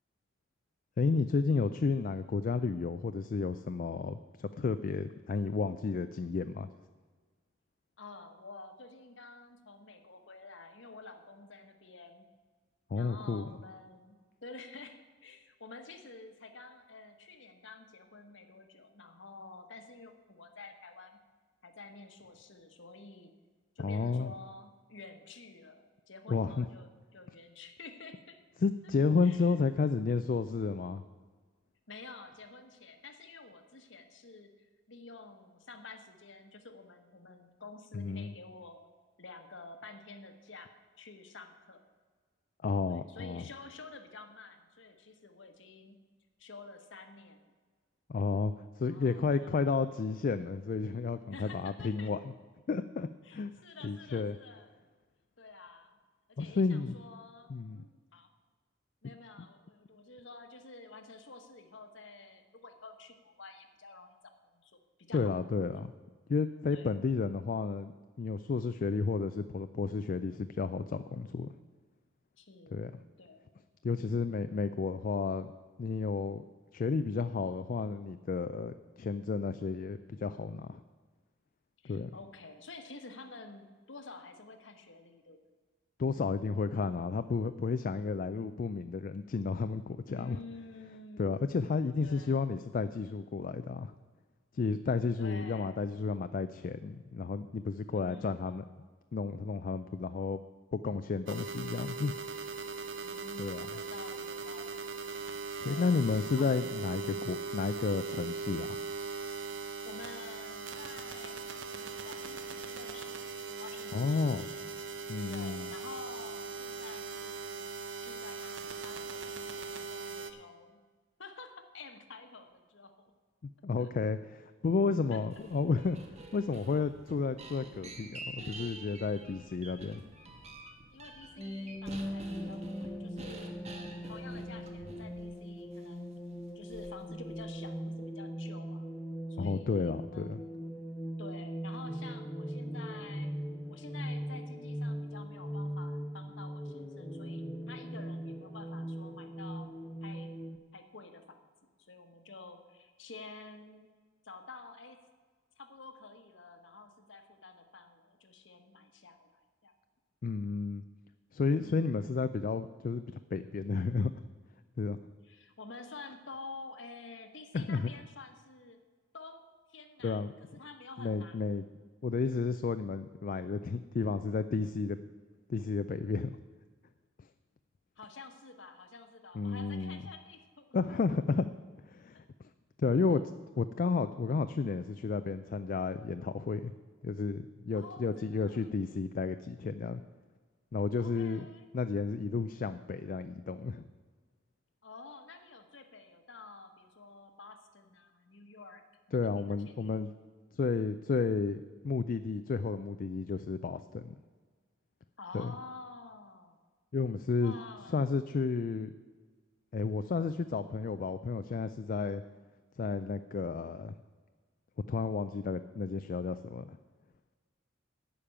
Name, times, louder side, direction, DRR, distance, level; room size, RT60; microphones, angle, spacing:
voice 1, 1.0-6.7 12.9-13.4 23.8-24.3 26.3-26.7 28.6-31.0 37.9-38.3 42.6-43.4 48.1-52.3 52.7-53.5 53.8-54.4 56.4-56.9 57.5-57.8 65.1-65.9 66.3-67.9 68.2-71.5 72.7-72.9 73.8-75.5 75.8-76.4 76.7-80.8 81.9-82.1 86.0-90.4 91.2-93.9 94.5-98.6 99.1-100.4 100.7-102.1 103.4-103.7 105.6-108.8 113.9-114.5 115.1-115.7 123.6-126.0 126.3-130.0 139.4-140.4 160.2-160.8 161.3-164.1 164.8-165.0 167.5-167.9 170.0-170.3 171.0-171.6 172.0-175.0 175.5-176.4 179.4-180.0 180.7-181.5 181.9-182.2 182.8-183.2 183.6-186.7 187.0-190.0 190.7-191.5 191.7-193.9 199.1-200.1 200.5-204.2 205.3-205.5 206.9-207.5 207.9-208.9 209.7-212.2 212.8-213.9 214.9-216.8, left 4 dB, 45° left, 11 dB, 0.3 m, -32 dB
voice 2, 8.0-12.3 12.9-21.2 21.6-23.3 23.8-28.4 28.8-28.9 29.2-29.5 31.9-34.5 34.9-38.9 39.2-41.8 42.9-46.0 46.4-47.5 48.3-48.4 48.8-49.7 51.3-52.1 53.2-54.7 55.4-56.0 56.3-58.3 59.0-65.3 66.7-67.0 72.4-72.8 73.2-73.5 74.0-74.3 81.8-85.4 90.1-92.4 95.2-95.8 97.9-98.7 103.0-104.9 105.6-106.0 106.2-106.7 107.0-107.4 109.8-111.4 111.7-114.7 115.3-117.7 118.0-120.8 121.2-123.1 123.8-123.9 125.1-125.2 130.9-133.5 133.8-136.2 136.5-138.9 139.3-140.6 141.2-143.3 143.7-149.7 150.0-150.3 150.7-151.4 151.8-153.9 154.2-155.0 155.6-159.7 161.6-161.9 165.2-168.8 169.1-170.2 170.5-171.4 178.0-181.0 182.1-182.2 182.9-183.2 187.7-188.7 191.0-191.7 194.8-199.9 205.2-206.6 207.4-208.0, left 3 dB, 70° left, 7 dB, 1.1 m, -50 dB
sound 1, 101.3-120.3, right 4 dB, 70° right, 0.8 m, -40 dB
sound 2, 125.3-135.4 135.7-135.9 136.7-137.0 137.3-137.8, right 2 dB, 35° right, 1.2 m, -48 dB
sound 3, 131.4-150.6, equal, 5° left, 0.8 m, -40 dB
11.5 x 5.2 x 8.6 m, 1.4 s
head